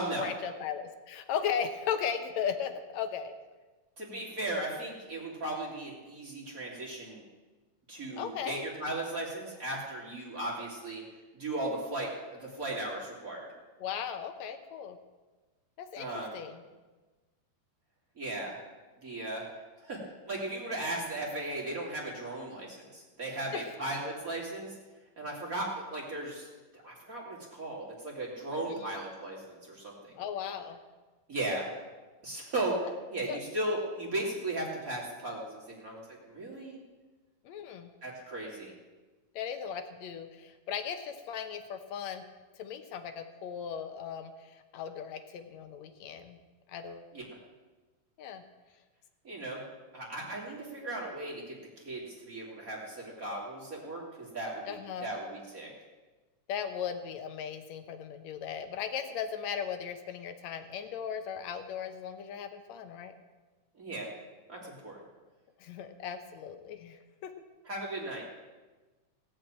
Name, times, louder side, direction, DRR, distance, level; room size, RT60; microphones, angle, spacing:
voice 1, 0.0-3.3 8.2-8.6 13.8-15.0 15.8-16.6 23.5-23.7 28.7-28.9 30.2-30.8 33.3-33.4 37.5-37.9 39.4-42.2 42.6-46.4 46.7-47.1 48.2-48.4 54.7-55.1 56.5-63.1 65.6-67.3, left 8 dB, 70° left, 8 dB, 2.0 m, -37 dB
voice 2, 4.0-7.2 7.9-11.0 11.3-13.5 16.0-16.4 18.2-18.6 19.0-19.4 19.8-20.0 20.3-24.8 25.2-30.1 31.3-31.7 32.2-32.7 33.1-36.8 38.0-38.7 47.1-47.3 49.2-49.6 49.9-55.7 63.8-64.1 64.5-65.0 67.6-68.2, right 1 dB, 30° right, -3 dB, 2.7 m, -37 dB
18.0 x 6.1 x 8.8 m, 1.2 s
omnidirectional pair, 3.7 m